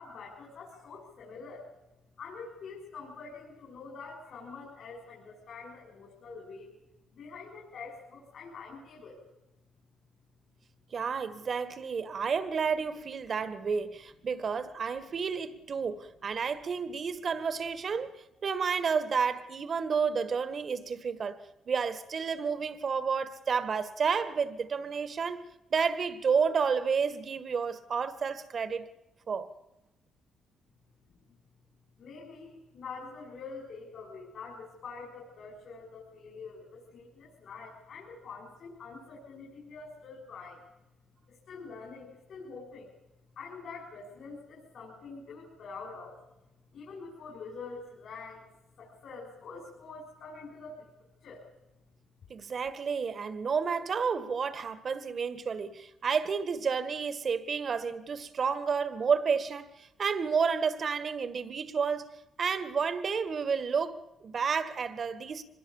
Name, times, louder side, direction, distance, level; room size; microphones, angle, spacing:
voice 1, 0.0-1.7 2.2-6.7 7.1-9.2 32.0-40.6 41.3-42.9 43.4-46.2 46.7-48.5 48.8-50.9 51.2-51.5, left 4 dB, 60° left, 7.4 m, -45 dB
voice 2, 10.9-18.1 18.4-25.4 25.7-28.9 29.3-29.5 52.3-62.1 62.4-65.4, right 6 dB, 45° right, 1.8 m, -31 dB
24.5 x 21.5 x 7.3 m
cardioid pair, 90°, 0 cm